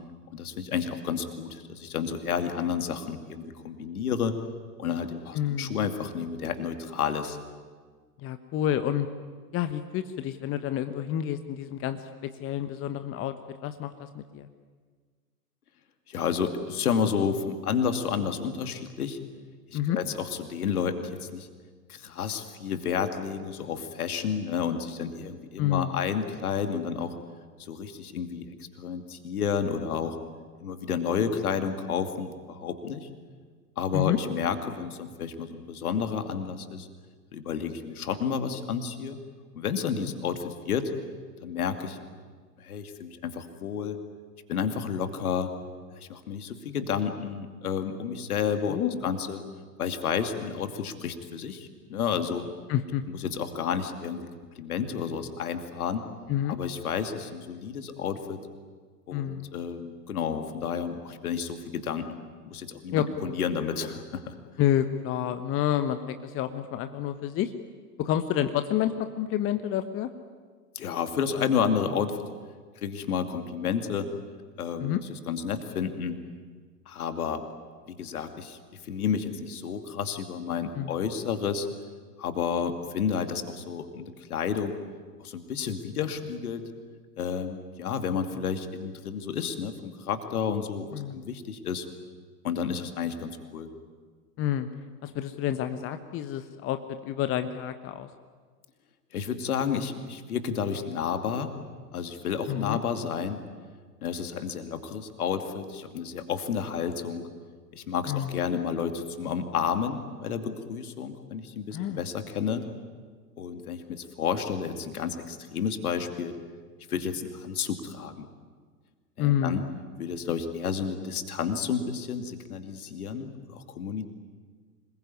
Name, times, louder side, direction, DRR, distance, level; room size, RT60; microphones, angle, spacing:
voice 1, 0.3-4.4 4.8-7.4 16.1-19.2 19.7-21.5 21.9-27.1 27.6-28.5 28.8-30.2 30.6-33.1 33.8-36.9 37.3-39.2 39.5-40.9 41.4-42.0 42.6-44.0 44.5-45.5 45.9-49.4 49.8-52.5 53.1-54.3 54.6-56.0 56.4-58.4 59.1-62.2 62.5-64.3 70.7-72.2 72.8-74.1 74.6-75.0 75.3-76.2 76.9-77.5 77.9-81.7 82.2-84.7 85.2-86.6 87.2-91.9 92.4-93.7 99.1-101.5 101.9-103.4 104.0-107.2 107.7-112.6 113.4-116.3 116.9-118.3 119.2-119.6 120.0-124.0, left 7 dB, 65° left, 8 dB, 2.7 m, -31 dB
voice 2, 5.3-5.8 8.2-9.1 9.5-14.5 19.7-20.0 25.6-26.0 33.9-34.2 48.7-49.0 52.7-53.0 56.3-56.6 59.1-59.5 62.9-63.4 64.6-67.5 68.0-70.1 74.8-75.0 80.8-81.0 90.9-91.2 94.4-94.7 95.0-98.1 102.5-102.8 108.1-108.4 111.7-112.0 119.2-119.7, left 11 dB, 30° left, 10 dB, 1.2 m, -29 dB
26.0 x 21.0 x 9.7 m, 1.5 s
figure-of-eight pair, 95°, 47 cm